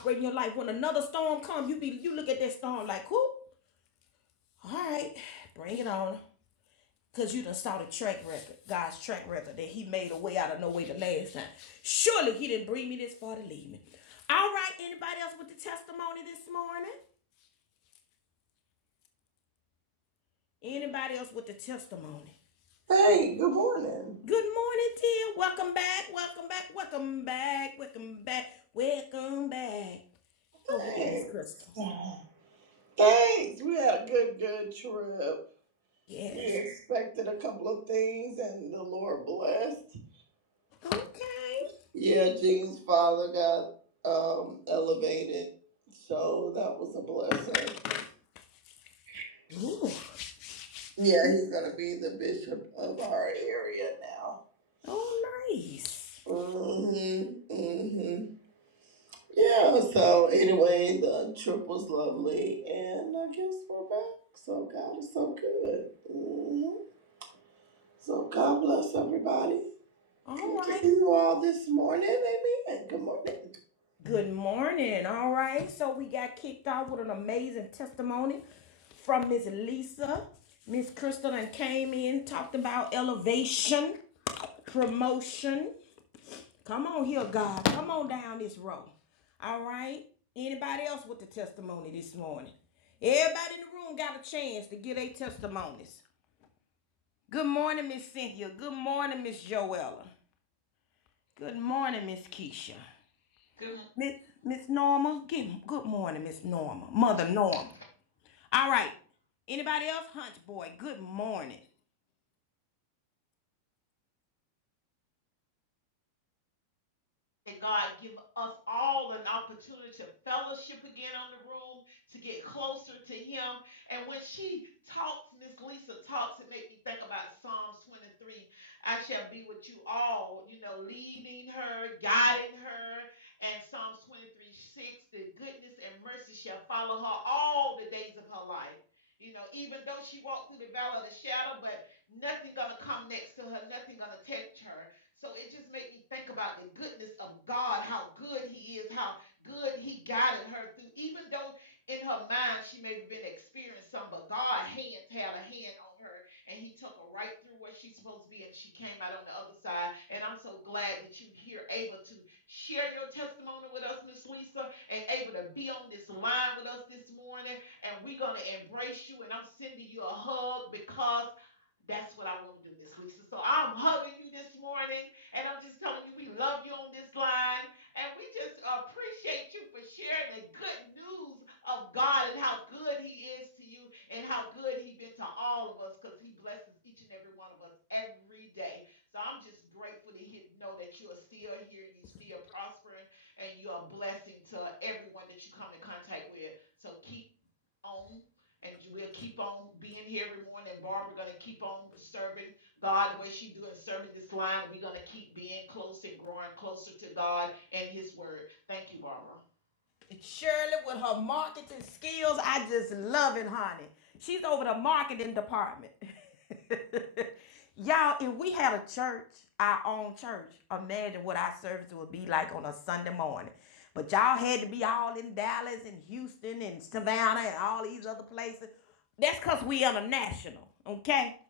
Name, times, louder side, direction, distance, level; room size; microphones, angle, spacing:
voice 1, 0.0-3.4 4.6-6.2 7.1-13.8 14.3-17.0 20.6-22.3 24.2-30.0 30.7-31.4 36.1-36.5 40.8-41.7 47.3-48.1 49.5-51.3 53.0-53.1 54.8-56.2 70.3-70.8 74.0-78.6 79.0-80.3 80.7-84.0 84.3-85.7 86.2-88.8 89.4-90.0 90.4-92.5 93.0-96.0 97.3-100.1 101.4-102.9 104.0-104.1 104.4-107.7 108.5-108.9 109.5-111.6 210.2-213.9 214.2-216.3 216.7-219.2 219.6-228.7 229.2-231.3, left 8 dB, 45° left, 0.9 m, -32 dB
voice 2, 22.9-24.2 30.7-31.3 31.7-32.2 33.0-35.4 36.3-39.7 41.9-43.6 44.0-45.5 46.1-47.7 49.1-49.3 51.0-54.3 55.0-55.1 56.3-58.3 59.4-64.2 64.5-66.8 68.0-69.6 70.4-73.3, right 3 dB, 55° right, 2.7 m, -28 dB
voice 3, 118.4-119.4 119.7-119.9 120.3-121.7 122.2-123.5 123.9-124.6 124.9-125.1 125.6-125.8 126.1-126.2 126.5-126.6 126.9-127.7 128.3-128.4 128.8-129.4 129.9-133.0 133.4-134.2 134.8-135.5 135.8-138.7 139.3-140.4 140.7-141.8 142.2-143.8 144.3-144.8 145.2-145.8 146.1-146.5 146.8-146.9 147.5-149.1 149.5-150.6 151.0-151.5 151.9-153.2 153.6-155.7 156.0-156.2 156.5-156.7 157.1-157.3 157.6-157.7 158.0-160.9 161.5-161.8 162.5-163.9 164.2-165.8 166.1-167.5 167.8-170.6 171.0-171.2 171.9-172.4 173.3-175.0 175.3-175.5 175.8-177.6 177.9-179.6 179.9-181.3 181.6-183.4 184.1-185.9 186.4-186.5 187.4-187.5 187.9-188.0 188.6-188.8 189.1-189.3 189.8-189.9 190.6-190.7 191.0-191.1 191.4-191.8 192.3-193.0 193.4-194.1 194.5-195.2 195.8-196.5 196.8-197.2 197.8-198.0 198.9-201.3 201.6-201.8 202.1-202.3 202.8-204.0 204.3-205.9 206.2-206.9 207.2-207.5 207.7-208.4 208.7-209.2, left 1 dB, 75° left, 2.9 m, -36 dB
11.0 x 6.3 x 3.2 m
figure-of-eight pair, 90°, 0 cm